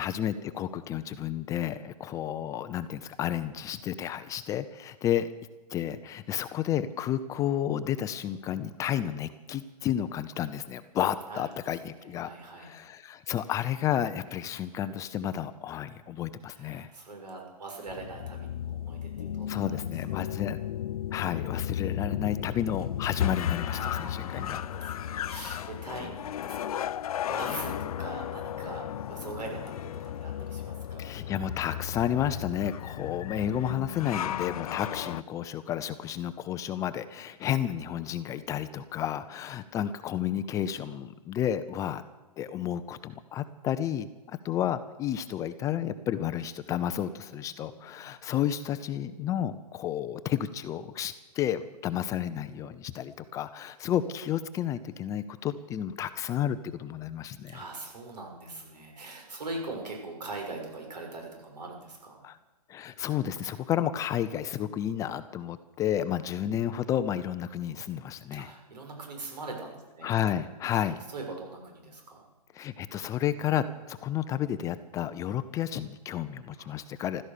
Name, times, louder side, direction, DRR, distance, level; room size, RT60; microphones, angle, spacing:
voice 1, 0.0-5.3 5.7-12.3 12.6-16.9 19.5-20.6 21.1-24.6 31.0-42.0 42.4-57.6 62.2-62.4 62.7-68.5 70.0-71.0 72.6-77.2, left 10 dB, 15° left, 12 dB, 0.5 m, -31 dB
voice 2, 11.3-11.7 12.0-12.7 16.5-19.8 20.1-20.4 23.7-26.9 27.2-31.0 37.2-37.3 37.8-37.9 46.7-48.0 57.5-62.2 68.3-70.1 71.1-72.2 76.6-76.8, right 3 dB, 80° right, 2 dB, 6.4 m, -42 dB
sound 1, 17.9-35.2, left 10 dB, 65° left, 0.5 m, -34 dB
15.5 x 13.5 x 6.7 m, 1.2 s
hypercardioid pair, 140°, 21 cm